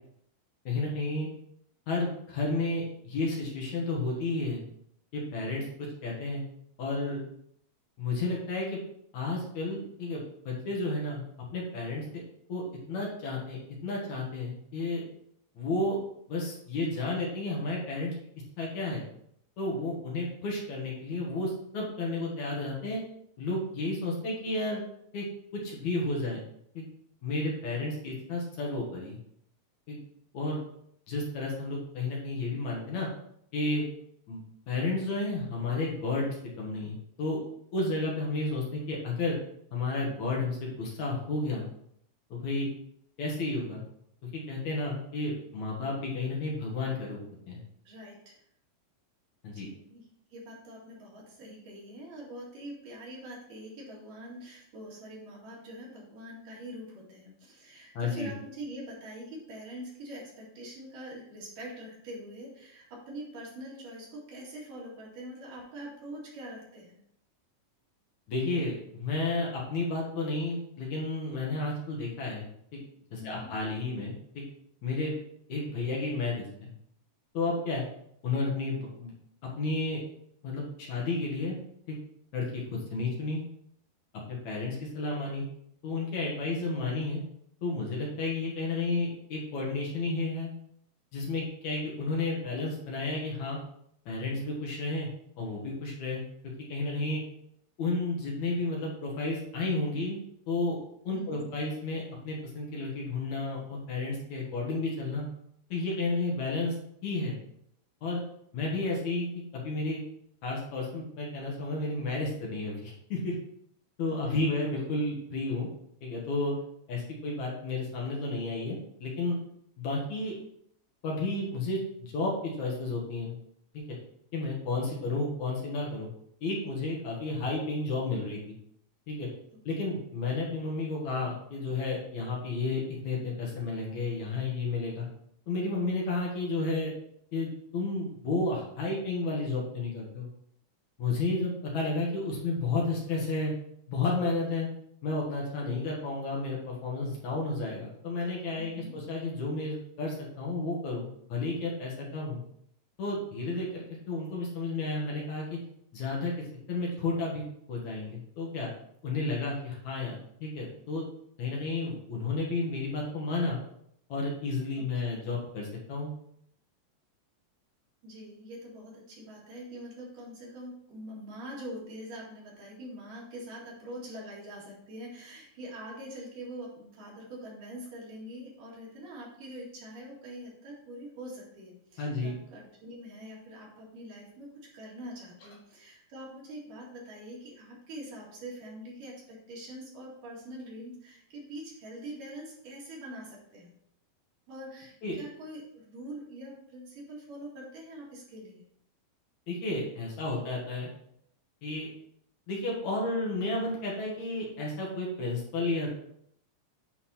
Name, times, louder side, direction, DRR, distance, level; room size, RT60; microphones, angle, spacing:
voice 1, 0.6-1.3 1.9-4.6 5.1-5.6 6.0-6.4 6.8-7.2 8.0-8.8 9.1-11.3 11.5-12.0 12.5-12.6 12.9-15.0 15.6-16.0 16.3-18.1 18.6-19.0 19.6-23.0 23.4-24.8 25.1-25.3 25.5-26.4 26.7-26.8 27.2-29.2 29.9-30.0 30.3-30.6 31.1-33.1 33.5-33.9 34.3-37.4 37.7-39.4 39.7-41.7 42.3-42.7 43.2-43.8 44.3-47.2 47.5-47.6 49.4-49.7 57.9-58.3 68.3-72.5 72.7-72.8 73.1-74.4 74.8-75.1 75.5-76.7 77.3-77.9 78.2-79.2 79.4-80.0 80.4-81.6 81.9-82.0 82.3-83.4 84.1-85.5 85.8-87.2 87.6-90.5 91.1-93.6 94.1-95.1 95.4-96.2 96.7-97.2 97.8-100.2 100.5-100.8 101.0-105.3 105.7-106.8 107.0-107.4 108.0-108.2 108.5-109.3 109.5-110.0 110.4-113.3 114.0-115.7 116.0-116.6 116.9-119.4 119.8-120.3 121.0-123.4 123.7-123.8 124.3-126.1 126.4-128.6 129.1-129.3 129.6-135.1 135.5-136.9 137.3-140.3 141.0-143.5 143.9-144.7 145.0-152.4 153.0-155.6 155.9-156.3 156.7-158.7 159.0-161.0 161.4-163.6 164.1-166.1 182.0-182.4 195.0-195.2 199.5-200.9 201.6-201.9 202.5-205.9, left 2 dB, 60° left, -3 dB, 2.8 m, -32 dB
voice 2, 47.9-48.4 49.5-67.0 73.1-73.5 101.1-101.5 114.1-114.5 148.6-148.9 168.0-184.5 184.7-193.7 194.5-198.6, equal, 70° right, -4 dB, 3.8 m, -44 dB
9.4 x 4.1 x 4.3 m, 0.71 s
omnidirectional pair, 4.0 m